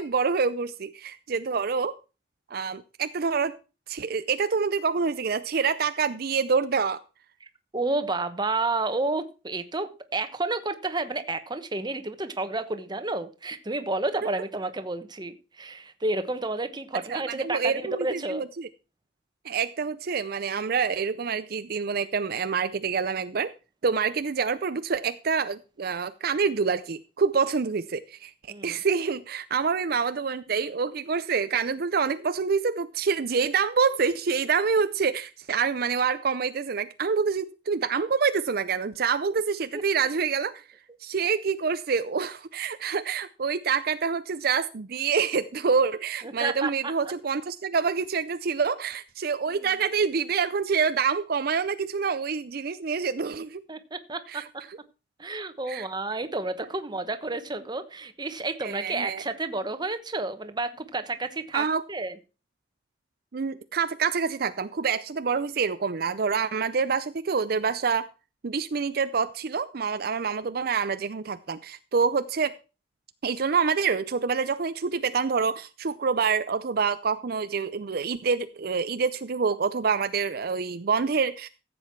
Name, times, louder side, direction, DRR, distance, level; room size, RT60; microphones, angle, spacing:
voice 1, 0.0-1.9 2.5-3.5 3.9-7.0 17.1-18.7 19.4-23.5 23.8-28.3 28.6-40.6 41.0-53.6 54.3-54.8 55.7-55.9 58.6-59.2 61.5-61.8 63.3-68.1 68.4-72.5 73.2-81.5, right 5 dB, 55° right, 11 dB, 0.5 m, -27 dB
voice 2, 7.7-18.4 28.5-28.8 39.7-39.8 46.2-46.7 49.5-49.7 53.7-54.4 55.2-62.1, right 2 dB, 25° right, 10 dB, 1.1 m, -30 dB
15.0 x 7.8 x 4.6 m, 0.33 s
head